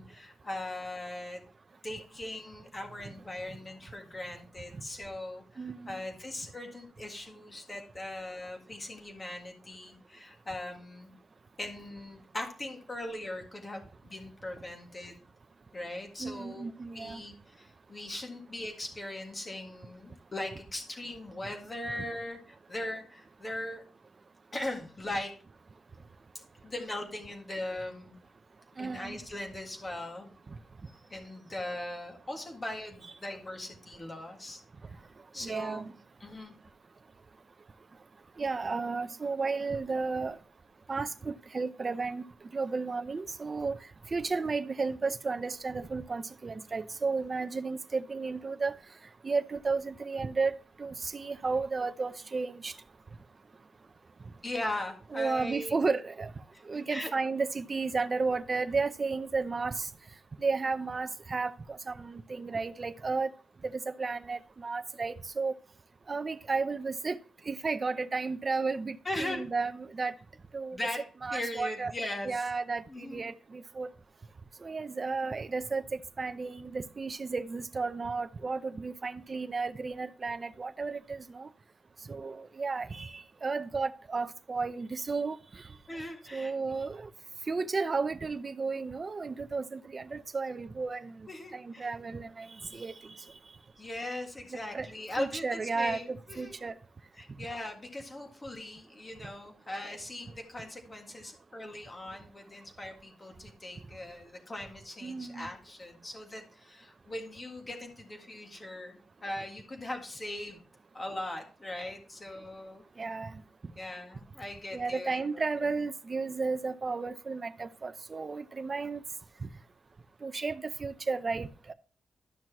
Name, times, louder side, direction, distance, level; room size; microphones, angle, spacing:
voice 1, 0.0-1.4 1.8-11.1 11.6-15.2 15.7-23.8 24.5-25.3 26.6-28.2 28.8-30.3 31.1-34.6 35.3-35.9 36.2-36.6 54.4-55.7 56.9-57.1 69.1-69.4 70.7-71.0 71.3-72.5 72.9-73.3 85.9-86.5 91.3-91.9 92.7-92.8 93.8-96.7 97.2-110.6 110.9-112.8 113.8-115.2, left 1 dB, 20° left, 1.8 m, -39 dB
voice 2, 5.6-6.0 16.2-17.2 28.8-29.2 35.4-35.9 38.4-40.4 40.9-42.2 42.5-43.8 44.1-48.7 49.2-52.7 55.1-56.3 56.7-59.9 60.4-63.3 63.6-65.5 66.1-67.2 67.5-70.1 70.5-70.8 71.2-71.9 72.2-73.9 74.6-75.8 76.2-81.5 82.1-85.6 86.3-87.1 87.5-93.1 94.7-94.9 95.2-96.7 105.0-105.5 113.0-113.4 114.7-119.0 120.2-121.7, right 4 dB, 30° right, 0.5 m, -33 dB
12.0 x 6.2 x 2.9 m
wide cardioid pair, 155°, 0 cm